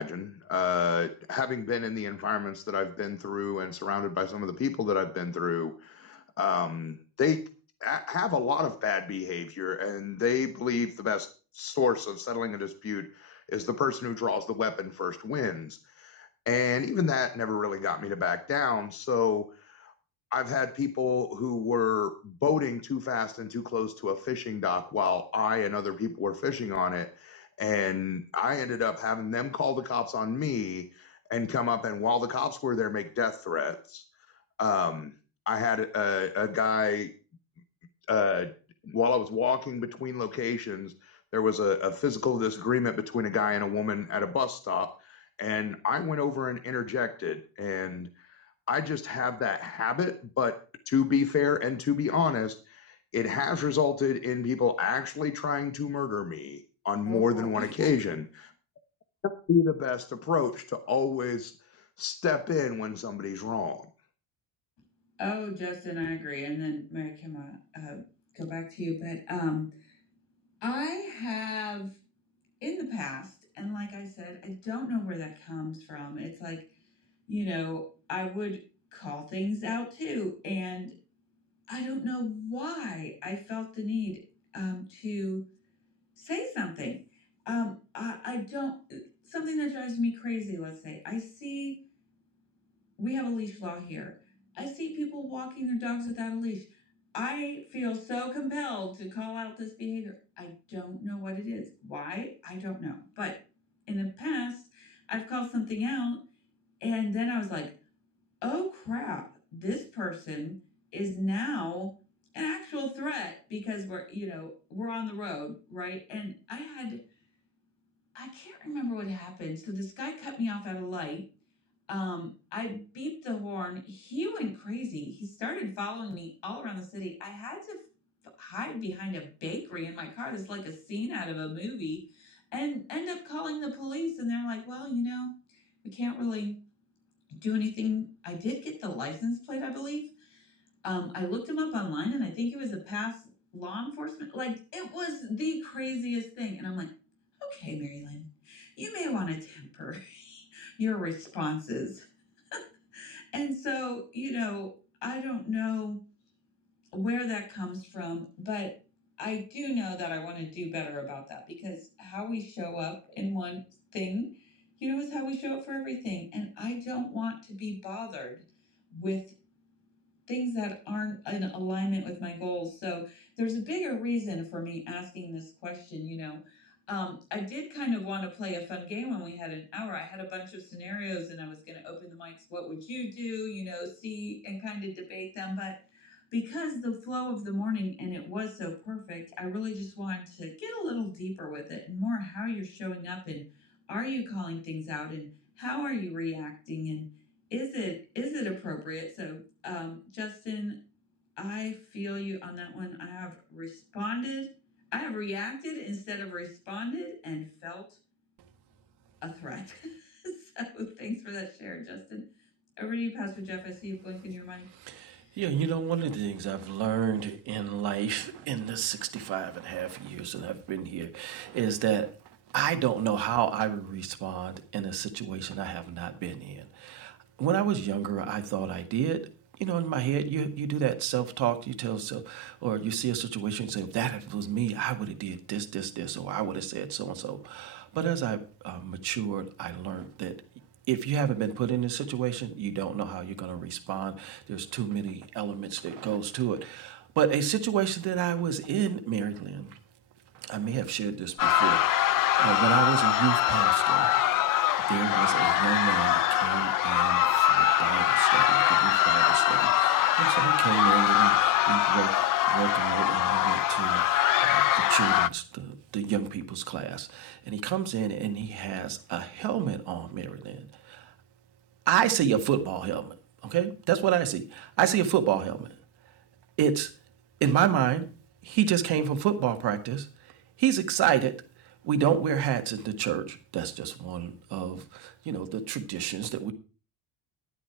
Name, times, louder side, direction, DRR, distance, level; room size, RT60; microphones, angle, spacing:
voice 1, 0.0-7.4 7.8-11.3 11.5-19.4 19.7-19.9 20.3-34.0 34.6-35.1 35.5-37.1 38.1-38.5 38.9-48.1 48.7-50.5 50.9-58.5 59.5-61.5 62.0-63.8, left 6 dB, 35° left, 10 dB, 1.1 m, -29 dB
voice 2, 57.1-57.9 65.2-68.0 68.3-70.0 70.6-72.0 72.6-76.6 77.3-77.8 78.1-78.6 78.9-80.9 81.7-84.2 84.5-85.4 86.2-87.0 87.4-89.0 89.3-91.7 93.0-94.1 94.5-96.6 97.1-103.3 103.9-106.2 106.8-107.7 108.4-109.3 109.5-110.5 110.9-111.9 112.3-117.0 118.1-121.2 121.9-127.8 128.4-135.6 135.9-136.5 137.4-140.5 140.8-143.2 143.5-146.9 147.4-152.0 152.5-152.6 152.9-154.7 155.0-156.0 156.9-158.7 159.2-163.6 163.9-168.4 168.9-169.2 170.3-193.4 193.9-195.3 195.6-197.0 197.5-200.7 201.4-204.5 204.9-207.8 209.2-212.2 212.8-214.6 215.0-215.2, left 2 dB, 80° left, 2 dB, 6.7 m, -35 dB
voice 3, 214.7-222.1 222.5-229.3 229.6-240.4 240.9-249.8 250.3-254.1 254.9-262.1 262.5-271.1 271.9-273.2 273.4-275.7 276.6-276.9 277.4-278.1 278.4-286.5, right 10 dB, 65° right, 8 dB, 1.8 m, -30 dB
sound 1, 251.4-265.3, left 14 dB, 50° left, 0.6 m, -23 dB
11.0 x 10.0 x 4.6 m, 0.34 s
supercardioid pair, 95°, 42 cm